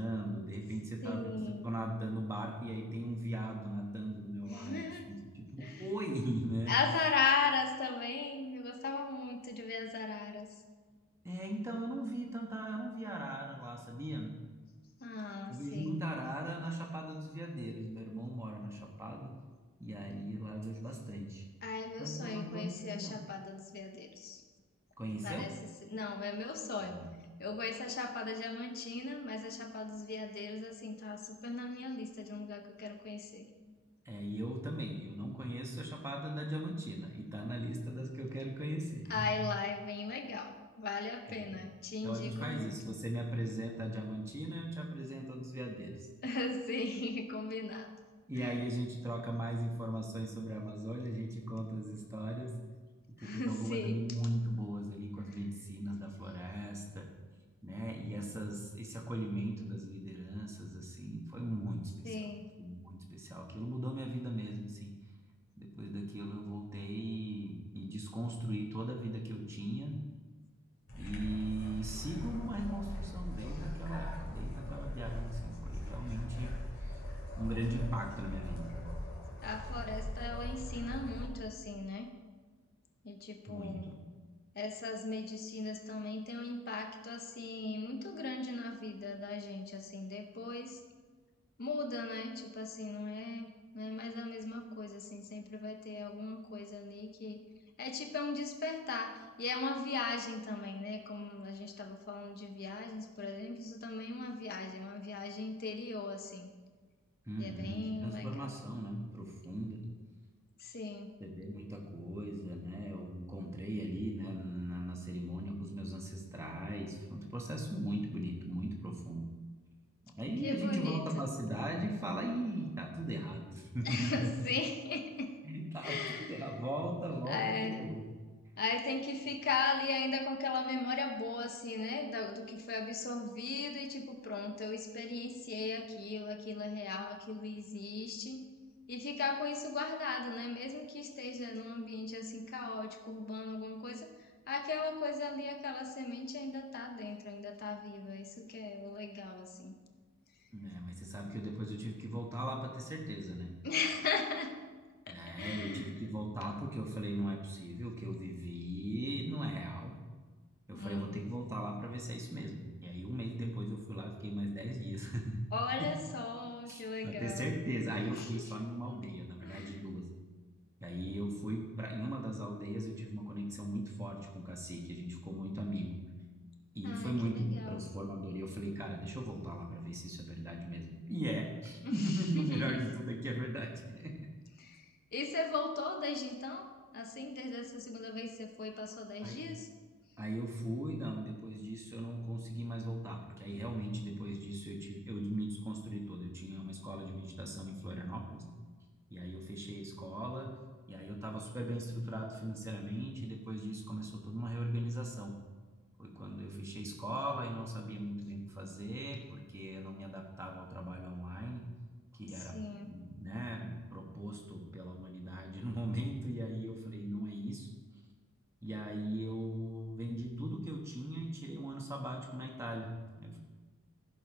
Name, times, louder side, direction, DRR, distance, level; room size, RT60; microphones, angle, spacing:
voice 1, 0.0-1.3 1.6-6.7 11.2-14.4 15.5-19.3 19.8-21.5 22.0-23.2 25.0-25.5 26.8-27.1 34.0-39.3 41.3-41.6 42.0-46.1 48.3-52.5 53.1-57.1 57.6-62.3 62.6-65.0 65.6-70.0 70.9-77.0 77.4-78.8 83.5-84.0 107.3-109.9 111.2-119.3 120.2-124.4 125.4-126.0 126.3-128.2 150.5-153.5 155.1-160.0 160.7-165.4 165.8-165.9 166.7-170.1 170.8-176.0 176.7-184.3 189.2-189.4 190.2-198.4 199.1-200.5 200.9-205.4 206.0-211.7 212.1-212.6 212.8-217.7 218.6-223.4, right 1 dB, 15° right, 1 dB, 1.2 m, -39 dB
voice 2, 1.0-1.7 4.5-5.1 5.6-5.9 6.7-10.5 15.0-16.0 21.6-24.4 25.2-27.0 27.4-33.5 39.1-42.9 46.2-47.9 48.4-48.6 53.2-54.0 62.0-62.5 79.4-82.1 83.0-83.9 84.5-90.8 91.6-93.5 93.7-97.4 97.8-106.5 107.4-108.5 110.6-111.1 120.4-121.2 123.8-125.3 125.8-126.5 127.3-127.8 128.6-138.5 138.9-144.1 144.5-149.7 153.6-154.5 155.1-156.0 160.7-161.2 165.5-167.6 168.1-168.4 169.4-169.8 176.8-177.9 181.8-182.8 184.6-184.8 185.1-186.7 186.9-189.7 212.4-212.9, left 4 dB, 45° left, 5 dB, 0.7 m, -38 dB
sound 1, 70.9-81.3, left 1 dB, 70° left, 2.6 m, -41 dB
15.5 x 5.4 x 5.0 m, 1.4 s
head